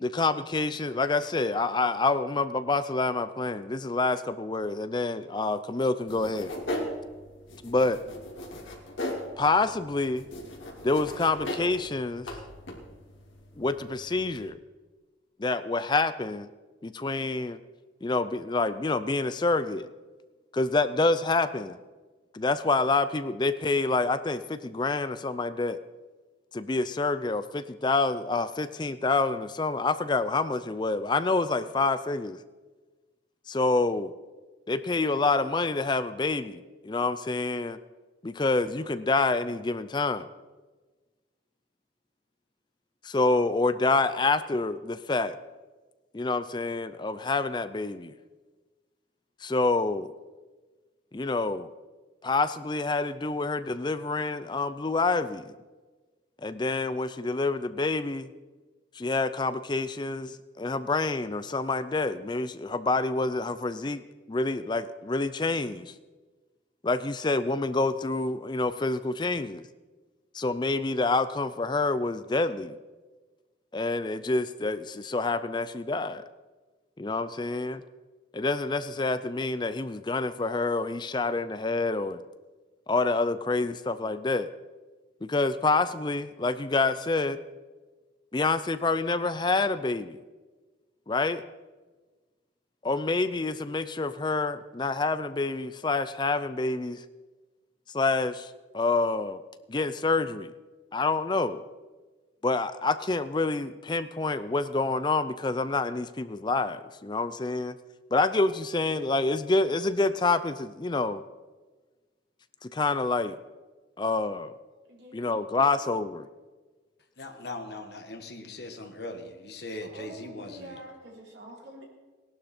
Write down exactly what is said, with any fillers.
the complications. Like I said, I I, I I'm about to land my plane. This is the last couple words, and then uh, Camille can go ahead. But possibly there was complications with the procedure that would happen between, you know, be, like, you know, being a surrogate. Because that does happen. That's why a lot of people, they pay like, I think fifty grand or something like that to be a surrogate, or fifty thousand, uh, fifteen thousand or something. I forgot how much it was. I know it's like five figures. So they pay you a lot of money to have a baby. You know what I'm saying? Because you can die at any given time. So, or die after the fact, you know what I'm saying, of having that baby. So, you know, possibly it had to do with her delivering um, Blue Ivy. And then when she delivered the baby, she had complications in her brain or something like that. Maybe she, her body wasn't, her physique really, like, really changed. Like you said, women go through, you know, physical changes. So maybe the outcome for her was deadly. And it just, it just so happened that she died. You know what I'm saying? It doesn't necessarily have to mean that he was gunning for her or he shot her in the head or all that other crazy stuff like that. Because possibly, like you guys said, Beyonce probably never had a baby, right? Or maybe it's a mixture of her not having a baby slash having babies slash uh, getting surgery. I don't know. But I can't really pinpoint what's going on because I'm not in these people's lives. You know what I'm saying? But I get what you're saying. Like, it's good. It's a good topic to, you know, to kind of like, uh, you know, gloss over. No, no, no, no. M C, you said something earlier. You said Jay-Z wasn't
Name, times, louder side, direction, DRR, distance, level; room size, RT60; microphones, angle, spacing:
voice 1, 0.0-6.5 7.6-8.0 9.4-10.3 10.8-12.4 13.6-14.6 15.4-16.5 16.8-17.6 18.0-19.9 20.5-21.8 22.3-25.8 26.5-32.4 33.5-34.1 34.7-37.8 38.2-40.3 43.0-45.4 46.1-48.1 49.4-50.1 51.1-51.7 52.2-55.5 56.4-58.3 59.0-65.9 66.8-69.6 70.3-72.8 73.7-76.2 77.0-77.8 78.3-82.2 82.9-84.5 85.2-87.4 88.3-90.2 91.1-91.4 92.8-97.0 97.9-99.4 99.7-100.5 100.9-101.6 102.4-107.8 108.1-111.2 112.6-113.4 114.0-114.5 115.1-116.3, left 3 dB, 25° left, 13 dB, 0.4 m, -27 dB
sound 1, 6.1-14.5, left 1 dB, 90° left, 2.4 m, -38 dB
voice 2, 114.9-115.9 119.8-121.8, right 1 dB, 65° right, -2 dB, 4.1 m, -46 dB
voice 3, 117.2-120.8, left 2 dB, 55° left, 5 dB, 1.5 m, -40 dB
18.0 x 11.5 x 4.3 m, 1.3 s
head